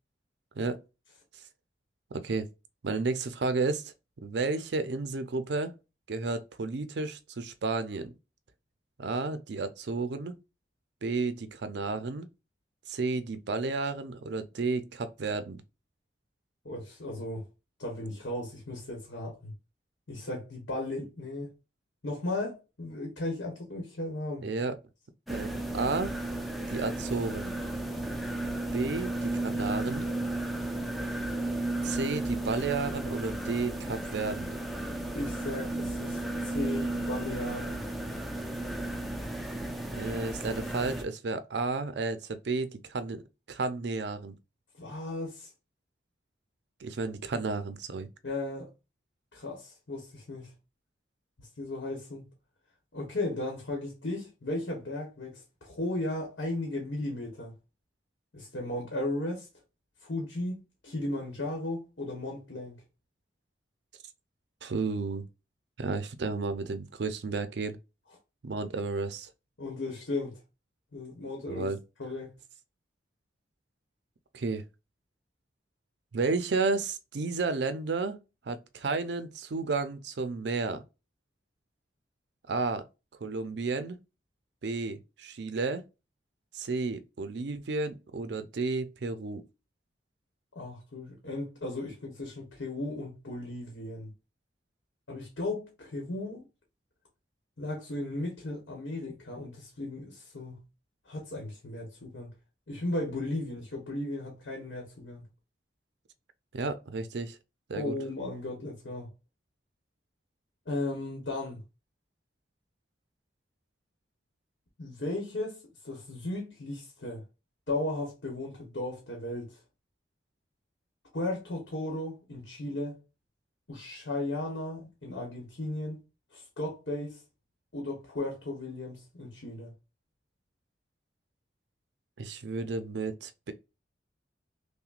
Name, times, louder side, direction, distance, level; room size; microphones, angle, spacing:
voice 1, 2.1-2.5 2.8-3.9 4.2-5.7 6.1-8.1 9.0-10.4 11.0-12.3 12.9-15.6 24.4-24.8 25.3-26.1 26.7-27.6 28.7-30.1 31.8-34.6 39.9-43.2 43.5-44.3 46.8-48.1 64.6-65.3 65.8-67.8 68.4-69.3 71.5-71.8 74.3-74.6 76.1-78.2 78.5-80.8 82.5-82.8 83.2-84.0 84.6-85.8 86.5-89.4 106.5-107.4 107.7-108.0 132.2-133.5, right 3 dB, 65° right, 0.5 m, -32 dB
voice 2, 16.6-17.5 17.8-19.5 20.1-21.5 22.0-24.5 35.1-37.8 44.8-45.5 48.2-48.7 49.3-50.5 51.4-52.2 52.9-57.5 58.3-59.5 60.0-62.8 69.6-70.4 70.9-71.7 72.0-72.3 90.5-94.1 95.1-96.4 97.6-100.6 101.1-102.3 102.7-105.2 107.7-109.1 110.7-111.6 114.8-115.6 115.8-117.2 117.7-119.5 121.1-123.0 123.7-126.0 126.3-127.2 127.7-129.7, left 2 dB, 70° left, 1.2 m, -35 dB
sound 1, 25.3-41.0, right 1 dB, ahead, 0.4 m, -34 dB
5.7 x 2.2 x 2.4 m
head